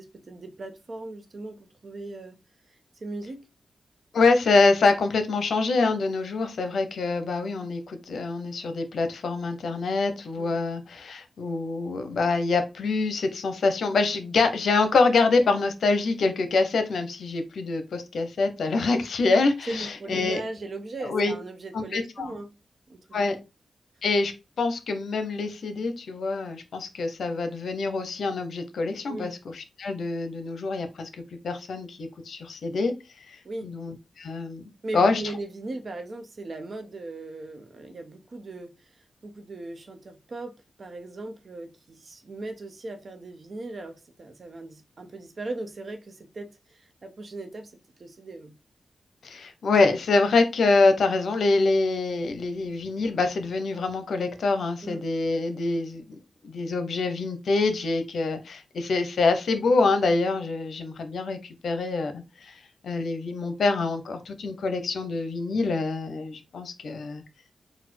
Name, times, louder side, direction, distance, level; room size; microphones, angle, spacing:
voice 1, 0.0-2.4 3.0-3.5 10.4-10.6 19.7-22.5 22.9-23.3 29.1-29.3 33.4-33.7 34.8-47.7 48.0-48.5 54.8-55.0, right 2 dB, 50° right, 0.8 m, -38 dB
voice 2, 4.1-20.4 21.0-21.3 21.7-22.3 23.1-23.4 24.0-24.3 24.6-31.1 31.4-32.9 33.3-33.4 33.6-35.2 49.2-56.2 56.4-61.4 61.6-62.5 62.8-67.2, left 3 dB, 80° left, 0.7 m, -25 dB
4.2 x 2.3 x 4.2 m
wide cardioid pair, 85°, 0 cm